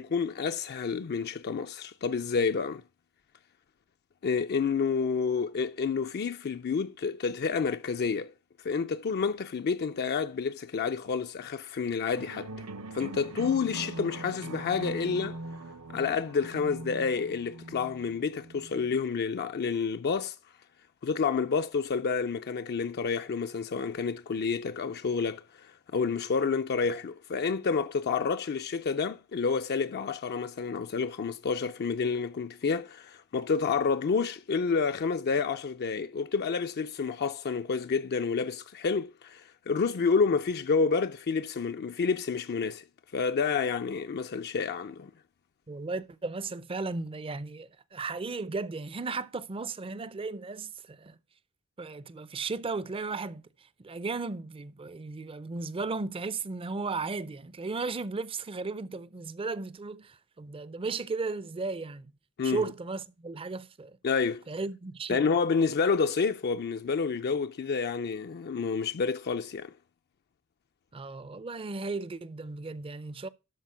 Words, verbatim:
يكون أسهل من شتا مصر. طب إزاي بقى؟ آه، إنه آه، إنه في في البيوت تدفئة مركزية، فأنت طول ما أنت في البيت أنت قاعد بلبسك العادي خالص، أخف من العادي حتى، فأنت طول الشتا مش حاسس بحاجة إلا على قد الخمس دقايق اللي بتطلعهم من بيتك توصل ليهم للع- للباص، وتطلع من الباص توصل بقى لمكانك اللي انت رايح له، مثلا سواء كانت كليتك او شغلك او المشوار اللي انت رايح له. فانت ما بتتعرضش للشتاء ده اللي هو سالب عشرة مثلا او سالب خمستاشر في المدينة اللي انا كنت فيها، ما بتتعرضلوش الا خمس دقايق عشر دقايق، وبتبقى لابس لبس محصن وكويس جدا ولابس حلو. الروس بيقولوا ما فيش جو برد، في لبس من... في لبس مش مناسب، فده يعني مثل شائع عندهم. والله انت مثل فعلا يعني حقيقي بجد. يعني هنا حتى في مصر هنا تلاقي الناس تبقى في الشتاء، وتلاقي واحد الأجانب بيبقى, بيبقى بالنسبة لهم تحس إن هو عادي، يعني تلاقيه ماشي بلبس غريب. أنت بالنسبة لك بتقول طب ده, ده ماشي كده إزاي يعني؟ امم شورت مثلا ولا حاجة في ايوه، في عز لان الشتاء. هو بالنسبه له ده صيف، هو بالنسبه له الجو كده يعني م- مش بارد خالص يعني. اه والله هايل جدا بجد، يعني إن شاء الله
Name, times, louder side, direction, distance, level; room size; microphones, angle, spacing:
voice 1, 0.0-2.8 4.2-8.3 8.6-12.5 12.9-15.4 15.9-20.3 21.0-42.8 43.1-45.1 62.4-62.6 64.0-64.4 65.1-69.7, left 5 dB, 45° left, 0.4 m, -29 dB
sound 1, 12.1-18.9, right 2 dB, 70° right, 0.7 m, -41 dB
voice 2, 45.7-51.2 51.8-62.1 62.4-64.0 64.5-65.2 70.9-73.3, right 3 dB, 25° right, 0.5 m, -35 dB
12.0 x 4.3 x 5.5 m
head